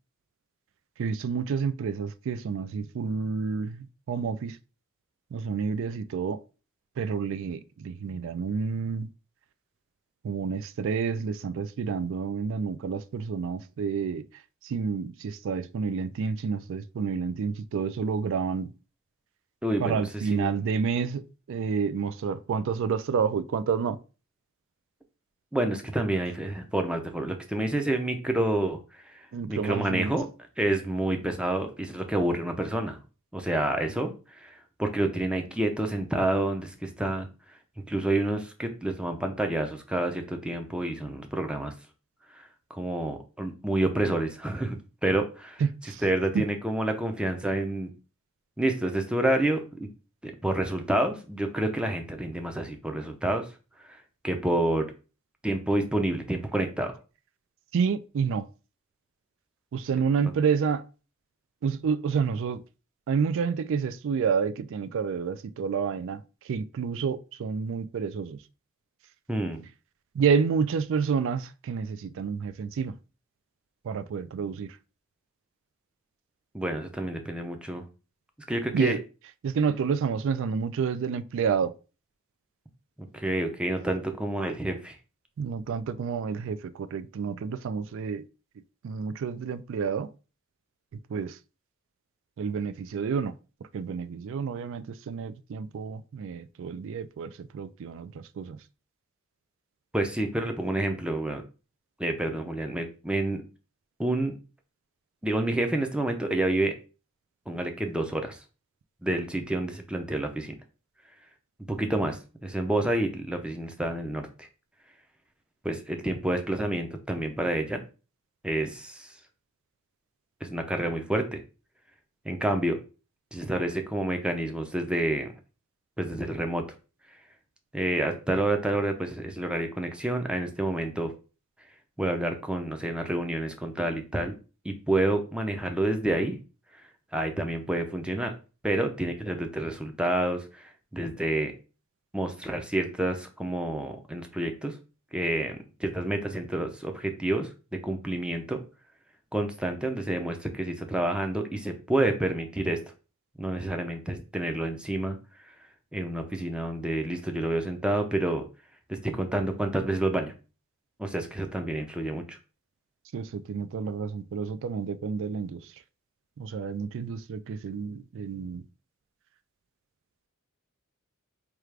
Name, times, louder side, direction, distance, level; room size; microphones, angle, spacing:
voice 1, 1.0-4.6 5.3-6.4 7.0-9.1 10.2-14.2 14.6-18.7 19.8-24.0 29.3-30.1 45.6-46.0 46.3-46.5 57.7-58.5 59.7-60.8 61.6-62.6 63.1-68.4 70.1-72.9 73.8-74.8 78.7-79.0 79.4-81.7 85.4-88.2 88.8-90.1 90.9-91.4 92.4-93.3 93.7-98.6 163.1-165.7 166.4-168.6, right 6 dB, 60° right, 0.3 m, -29 dB
voice 2, 19.6-20.5 25.5-28.8 29.1-30.3 30.6-33.0 33.3-37.3 37.9-41.7 42.3-42.4 42.7-45.6 46.0-47.9 48.6-49.6 50.2-53.5 53.8-54.9 55.4-56.9 69.3-69.6 76.5-77.8 78.5-79.0 83.1-85.0 99.9-101.4 102.0-103.4 104.0-104.3 105.2-106.7 107.5-108.4 109.0-110.5 111.7-114.5 115.6-117.8 118.4-119.2 120.4-121.4 122.2-122.8 123.3-125.3 126.0-126.7 127.7-131.1 132.0-134.3 134.6-136.4 137.1-138.3 138.6-141.5 142.1-144.8 145.1-147.5 147.8-148.6 149.3-152.8 153.4-155.2 155.9-158.4 158.9-160.3 161.0-162.4, right 1 dB, 5° right, 0.5 m, -29 dB
4.6 x 2.4 x 3.2 m
head